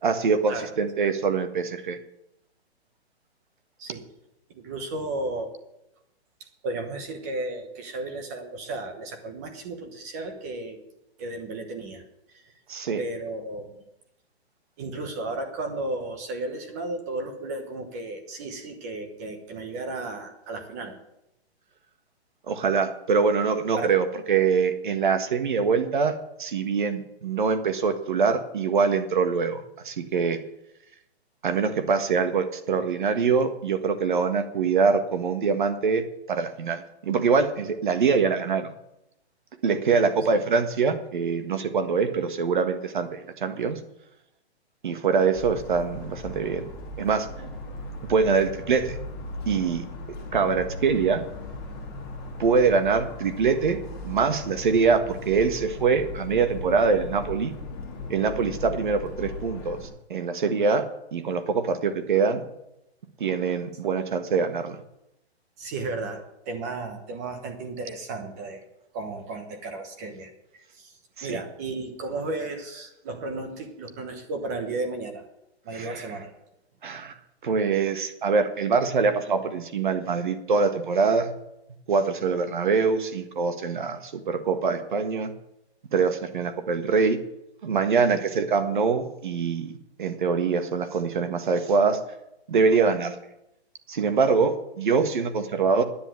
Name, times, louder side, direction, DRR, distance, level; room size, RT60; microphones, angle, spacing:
voice 1, 0.0-2.0 12.7-13.0 22.5-30.4 31.4-38.7 39.6-43.8 44.8-46.7 47.0-47.3 48.1-49.0 49.5-49.8 50.3-51.2 52.4-57.5 58.1-59.8 60.1-60.8 61.1-62.4 63.2-64.8 71.2-71.4 75.7-75.9 76.8-77.1 77.4-81.3 81.9-85.3 85.9-87.2 87.6-92.0 92.5-93.1 93.9-95.8, right 5 dB, 45° right, 8 dB, 1.6 m, -24 dB
voice 2, 4.6-5.5 6.6-10.8 11.2-12.0 12.3-12.5 13.0-13.8 14.8-21.0 23.8-23.9 65.6-68.6 68.9-75.3 75.6-76.3, right 2 dB, 15° right, 6 dB, 1.1 m, -34 dB
Motor vehicle (road) / Siren, 45.3-59.9, left 2 dB, 20° left, 2.8 m, -38 dB
10.5 x 8.3 x 9.4 m, 0.85 s
hypercardioid pair, 175°, 33 cm